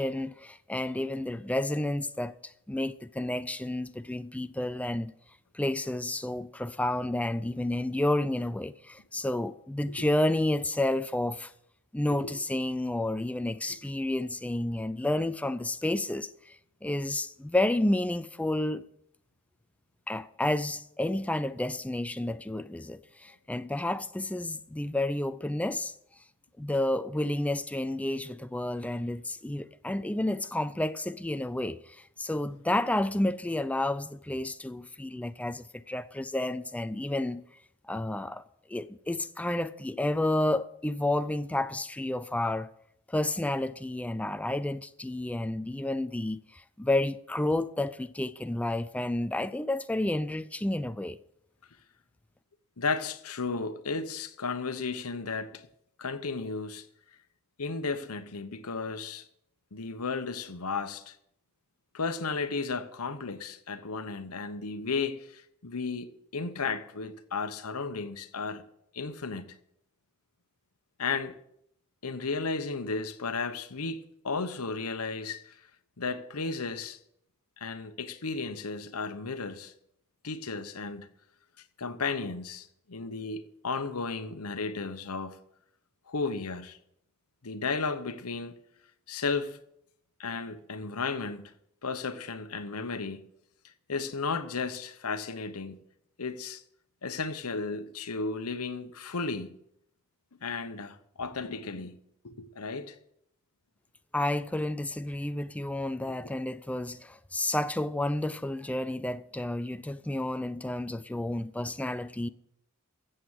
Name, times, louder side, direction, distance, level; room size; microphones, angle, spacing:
voice 1, 0.0-5.1 5.5-11.5 11.9-16.6 16.8-18.9 20.1-25.9 26.6-37.4 37.9-38.4 38.7-42.7 43.1-51.2 104.1-112.3, left 1 dB, 5° left, 0.4 m, -30 dB
voice 2, 52.8-55.7 56.0-56.9 57.6-59.3 59.7-61.2 61.9-68.6 68.9-69.6 71.0-71.4 72.0-75.6 76.0-77.0 77.6-79.7 80.2-81.1 81.8-85.4 86.1-86.8 87.4-88.6 89.1-89.6 90.2-91.5 91.8-93.2 93.6-95.8 96.2-96.6 97.0-99.6 100.4-103.0, left 4 dB, 75° left, 1.0 m, -34 dB
14.5 x 7.9 x 6.3 m
head